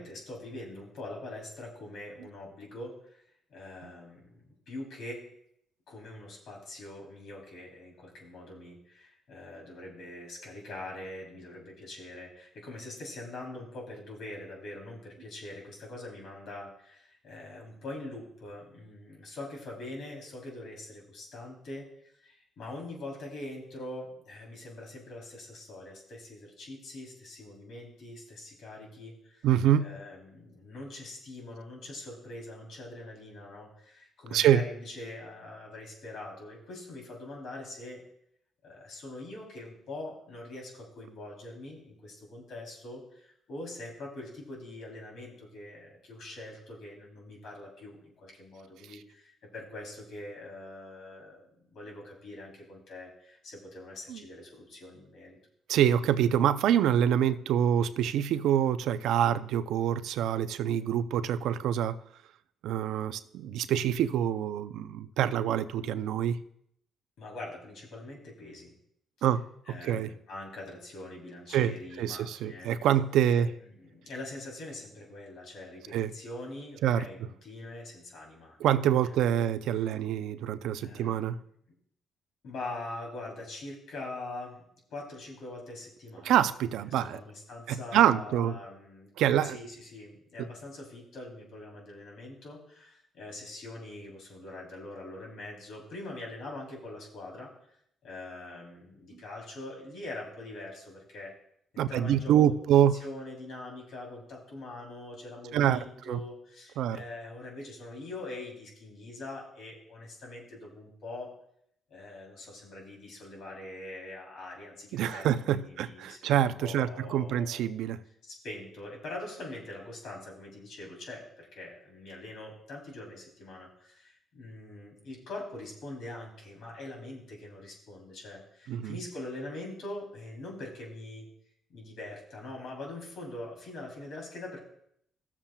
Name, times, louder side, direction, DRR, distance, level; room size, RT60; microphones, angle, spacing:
voice 1, 0.0-3.2 3.5-5.2 5.9-29.5 29.7-38.0 38.6-55.4 67.2-68.7 69.2-69.3 69.7-72.9 73.2-78.6 79.0-79.1 79.7-79.8 80.8-81.3 82.4-84.6 84.9-86.4 87.0-97.5 98.0-101.3 101.7-102.6 103.0-111.3 111.9-117.6 118.2-131.3 131.7-134.6, left 2 dB, 70° left, -1 dB, 3.1 m, -43 dB
voice 2, 29.4-29.9 34.3-34.6 54.1-54.2 55.7-62.0 62.6-66.4 69.2-70.1 71.5-73.5 75.9-76.1 76.8-77.0 78.6-81.4 86.2-87.2 87.7-88.5 89.2-89.6 90.4-90.5 101.8-102.9 105.5-105.8 106.1-106.2 106.8-107.0 114.9-118.0 128.7-129.0, right 10 dB, 85° right, 12 dB, 0.4 m, -26 dB
16.0 x 7.3 x 2.2 m, 0.72 s
cardioid pair, 90°, 0 cm